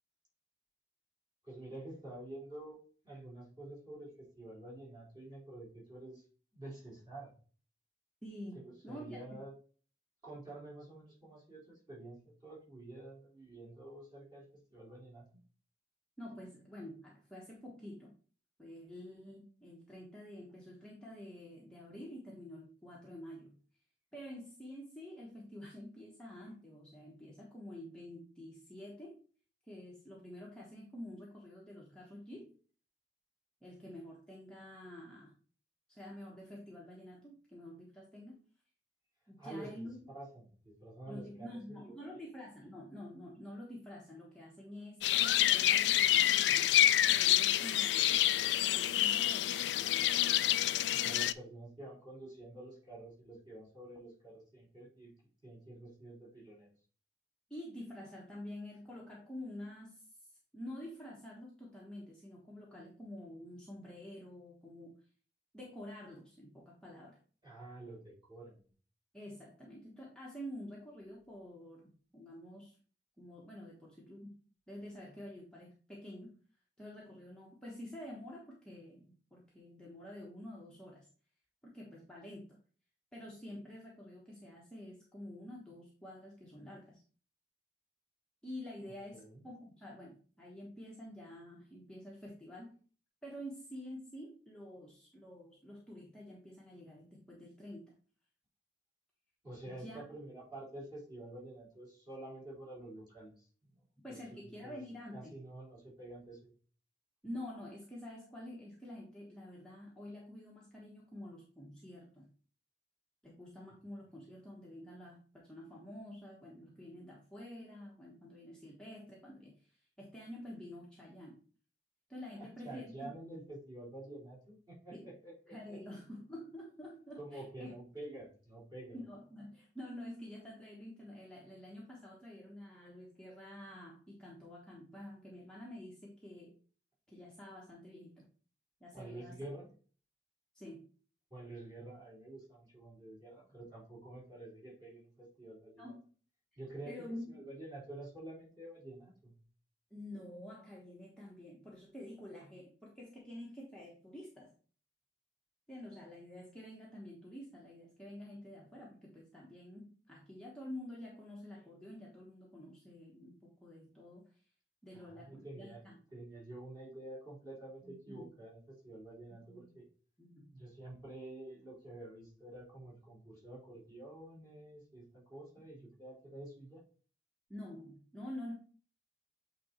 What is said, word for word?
Pues mira que estaba viendo algunas cosas sobre el Festival Vallenato y me acordé que tú eres del Cesar. ¿Te Sí, no, ya, gustaría contarme más o menos cómo ha sido tu experiencia toda tu vida viviendo cerca del Festival Vallenato? no, pues bueno, a- fue hace poquito. Fue el, el treinta de, empezó el treinta de, de abril y terminó el cuatro de mayo. Pero en sí, en sí, el festival empieza antes, o sea, empieza como el veintisiete, que es lo primero que hacen es como un recorrido de los carros Jeep, el que mejor tenga, sea mejor de Festival Vallenato, que mejor disfraz tenga. Ah, Ya los el, disfrazan, disfrazan a Los los di- no, carros en no, no los los... disfrazan, no, no, no, no los disfrazan. Lo que hacen es, ellos se ponen varios personajes, primero el veintisiete, el primero de abril se ponen varios personajes. O sea, las personas que van conduciendo los carros y los que van sobre los carros tienen que ir, tienen que ir vestidos de piloneros. Y disfrazar también es colocar como unas, no disfrazarlos totalmente, sino colocarles como un sombrero, como decorarlos, en pocas palabras. Ah, los decoran. Exactamente. Entonces, hacen un recorrido por, pongamos, como, bueno, de por sí tú debes de saber que Valledupar es pequeño, entonces el recorrido no, pues sí se demora porque, porque demora de uno a dos horas, porque pues va lento, pero siempre el recorrido que se hace es como unas dos cuadras que son largas. Y la idea Ok. es, como, o sea, bueno, ahí empiezan, ya empieza el festival, pero en sí, en sí, los, los, los turistas ya empiezan a llegar después del treinta. O sea, Ya esta primera parte del Festival Vallenato es solamente para los locales, ¿no? Pues Los el que quiera venir turistas antes. casi no, no se pegan de ese. No, no, es que sabes cuál es, es que la gente, la verdad, hoy le ha cogido más cariño como a los conciertos. Le gusta más como los conciertos donde vengan las personas famosas, bueno, los que vienen de afuera, bueno, cuando viene Silvestre, cuando viene. Este año pues vino Chayanne. Entonces la gente prefiere, Chayanne en el Festival Vallenato, sí, créelo. como que no pega, no pega. No, no, no, es que ya está trayendo, interna- el, el año pasado trajeron a Luis Guerra y cantó bacán. Bueno, aunque mi hermana me dice que, que ya estaba bastante viejito, ya se Juan veía Luis bastante. Guerra, Sí. Juan Luis Guerra, a mí me gusta mucho Juan Luis Guerra, pero tampoco me parece que pegue en un Festival Vallenato. ¿No? Yo creía que el Pero Festival Vallenato era solamente de vallenato. no, acá viene también, por eso te digo, la gente, porque es que tienen que traer turistas. ¿Entiendes? O sea, la idea es que venga también turistas, la idea es que venga gente de afuera, porque pues también aquí ya todo el mundo ya conoce el acordeón, ya todo el mundo conoce un poco de todo, de lo, la Ay, cultura del tenía, canto. tenía yo una idea completamente Ujú, equivocada del Festival Vallenato ujú, porque ujú. yo siempre lo que había visto era como el concurso de acordeones y esta cosa, y yo creía que era eso y ya. No, no, no, no.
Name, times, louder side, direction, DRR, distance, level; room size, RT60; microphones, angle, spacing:
voice 1, 1.4-2.8 3.0-6.3 6.5-7.3 8.5-9.5 10.2-14.4 14.7-15.4 39.4-42.2 50.9-55.1 55.4-56.7 67.4-68.6 89.1-89.4 99.4-104.8 105.1-106.5 122.4-125.8 127.1-129.0 138.9-139.7 141.3-145.8 146.6-149.3 164.9-165.8 166.1-169.8 170.5-176.8, right 2 dB, 25° right, -6 dB, 3.5 m, -49 dB
voice 2, 8.2-9.2 16.2-18.1 18.6-23.5 24.1-29.2 29.7-32.5 33.6-35.3 35.9-38.4 39.3-40.0 41.1-46.7 47.1-48.2 48.6-50.3 57.5-60.3 60.5-64.9 65.5-67.2 69.1-72.7 73.2-74.4 74.7-76.3 76.8-81.1 81.6-82.6 83.1-87.0 88.4-92.8 93.2-97.9 99.6-100.0 104.0-105.4 107.2-112.3 113.2-121.4 122.1-123.1 124.9-125.1 125.5-127.8 128.9-136.5 137.1-138.3 138.8-139.3 140.5-140.8 145.8-146.0 146.9-147.3 149.9-154.5 155.7-164.2 164.8-166.0 167.8-168.3 169.3-169.7 170.2-170.5 177.5-178.5, left 1 dB, 5° left, -5 dB, 1.1 m, -48 dB
sound 1, 45.0-51.3, left 13 dB, 70° left, 0.3 m, -28 dB
8.4 x 2.9 x 4.3 m, 0.41 s
head